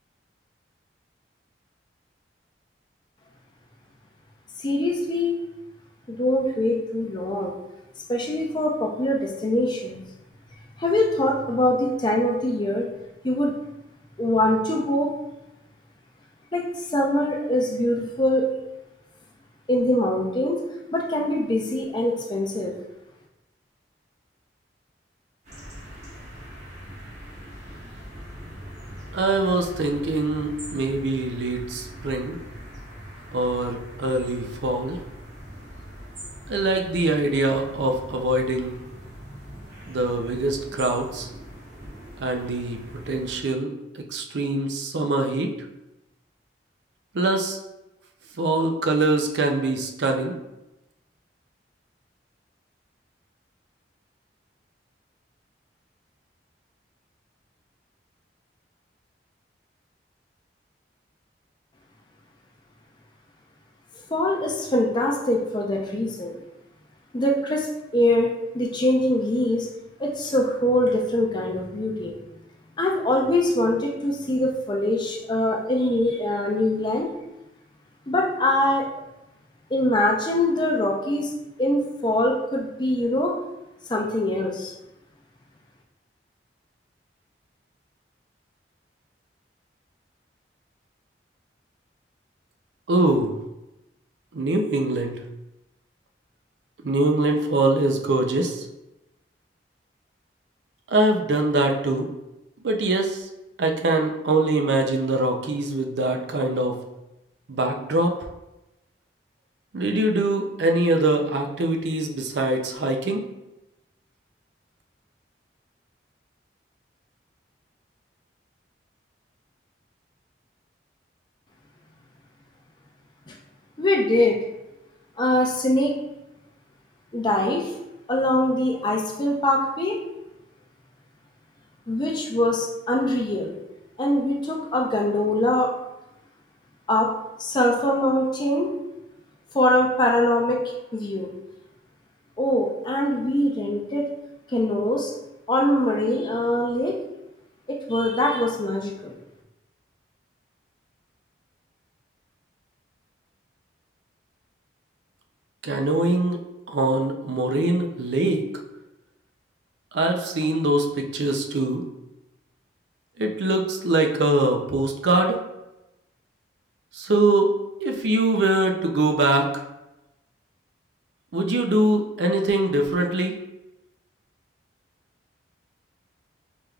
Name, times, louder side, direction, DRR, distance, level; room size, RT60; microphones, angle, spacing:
voice 1, 4.6-5.4 6.1-7.5 8.1-10.0 10.8-12.9 13.2-13.5 14.2-15.1 16.5-18.5 19.7-20.6 20.9-22.7 64.1-66.4 67.1-69.7 70.0-72.1 72.8-77.1 78.1-78.9 79.7-81.3 81.6-83.4 83.9-84.7 123.3-123.4 123.8-124.4 125.2-126.0 127.1-127.7 128.1-130.0 131.9-133.6 134.0-135.8 136.9-137.1 137.4-138.8 139.5-141.3 142.4-144.1 144.5-145.1 145.5-147.0 147.7-149.1, left 1 dB, 25° left, 1 dB, 0.6 m, -23 dB
sound 1, 25.4-43.4, equal, 40° right, 1.1 m, -42 dB
voice 2, 29.1-32.4 33.3-35.0 36.5-38.8 39.9-41.3 42.2-42.8 43.1-45.5 47.1-47.6 48.4-50.4 92.9-93.3 94.3-95.2 96.8-98.6 100.9-102.1 102.6-103.3 103.6-106.8 107.5-108.2 109.7-113.2 155.6-156.4 156.7-158.4 159.9-161.9 163.2-165.4 166.9-167.5 167.8-169.7 171.3-173.4, right 2 dB, 75° right, 4 dB, 0.5 m, -23 dB
5.1 x 3.3 x 2.3 m, 0.94 s
head